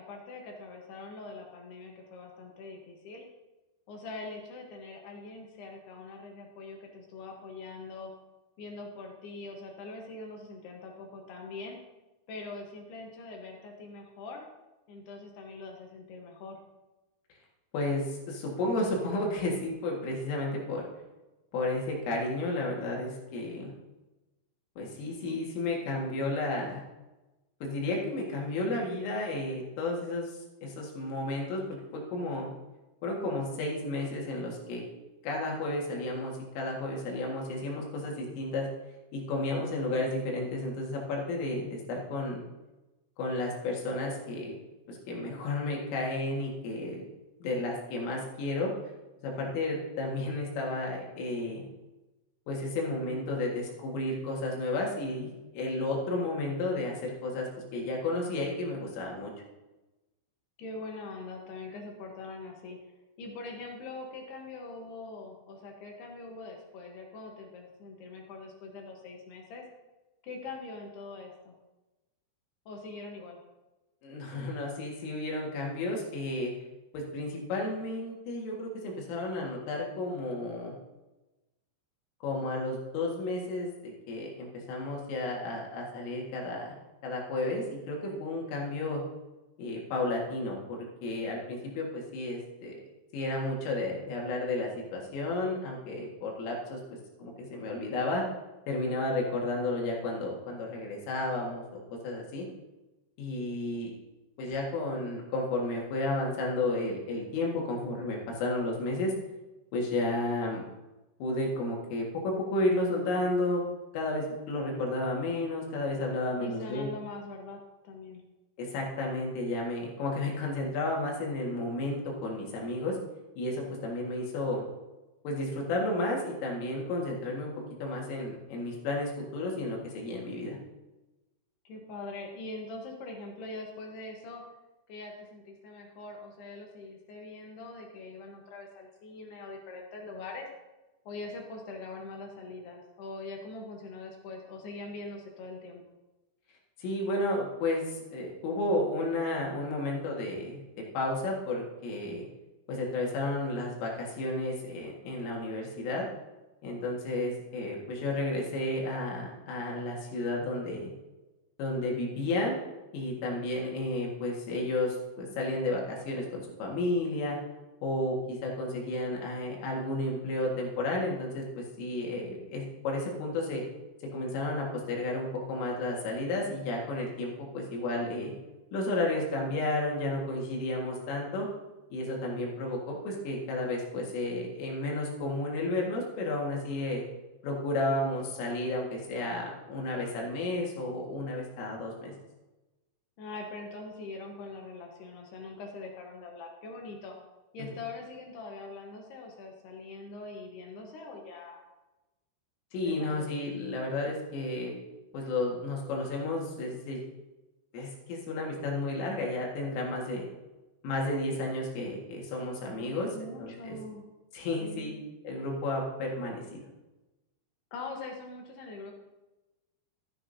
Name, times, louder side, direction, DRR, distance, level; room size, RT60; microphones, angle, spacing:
voice 1, 0.0-3.3 3.9-8.1 8.6-11.8 12.3-14.5 14.9-16.6 60.6-62.8 63.2-69.6 70.2-71.5 72.7-73.4 116.4-118.2 131.6-134.4 134.9-140.5 141.1-145.8 193.2-197.1 197.5-201.6 202.8-203.3 212.8-214.0 214.6-215.0 217.7-218.9, left 3 dB, 70° left, 1 dB, 2.8 m, -43 dB
voice 2, 17.7-20.8 21.5-23.7 24.8-26.8 27.6-31.6 31.9-32.5 33.0-34.8 35.2-38.7 39.1-42.4 43.2-44.6 44.9-47.0 47.4-48.7 49.2-51.6 52.5-59.3 74.0-76.5 76.9-80.7 82.2-86.7 87.0-89.0 89.6-92.8 93.1-96.8 97.2-98.2 98.7-102.5 103.2-103.9 104.4-109.1 109.7-110.7 111.2-113.6 113.9-116.9 118.6-123.0 123.4-124.7 125.2-127.5 127.8-130.6 146.8-150.6 150.9-152.2 152.7-156.1 156.6-160.9 161.6-162.6 162.9-167.4 167.8-173.6 174.1-178.3 178.7-181.5 181.9-187.0 187.4-192.1 202.7-204.7 205.1-207.0 207.7-210.3 210.8-213.8 214.3-215.0 215.2-216.6, left 2 dB, 85° left, -1 dB, 4.5 m, -32 dB
12.5 x 9.9 x 2.7 m, 1.0 s
omnidirectional pair, 5.6 m